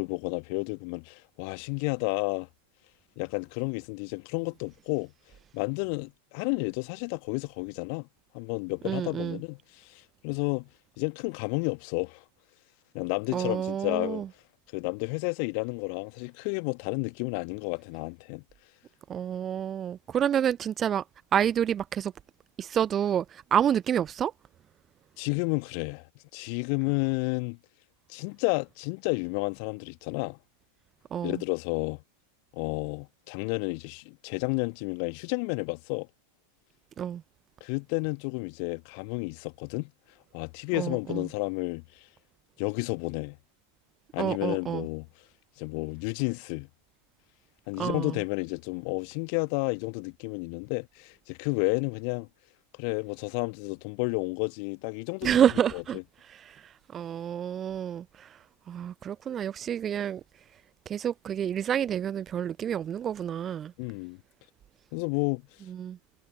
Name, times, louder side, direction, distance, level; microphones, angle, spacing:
voice 1, 0.0-2.5 3.2-5.1 5.5-8.1 8.3-10.7 11.0-12.2 12.9-14.2 14.7-18.4 25.2-26.1 26.3-27.6 28.1-30.4 31.2-32.0 32.5-36.1 37.6-39.9 40.3-42.0 42.6-43.4 44.1-45.1 45.6-46.7 47.7-52.3 52.8-55.3 55.7-55.8 63.8-64.2 64.9-65.5, left 40 dB or more, 45° left, 1.6 m, -31 dB
voice 2, 8.8-9.4 13.3-14.3 19.1-21.0 21.3-22.1 22.6-24.3 31.1-31.4 37.0-37.2 40.7-41.3 44.2-44.9 47.8-48.2 55.2-56.0 56.3-58.4 58.7-60.2 60.9-63.7 65.7-66.0, right 9 dB, 25° right, 0.3 m, -28 dB
figure-of-eight pair, 90°, 0 cm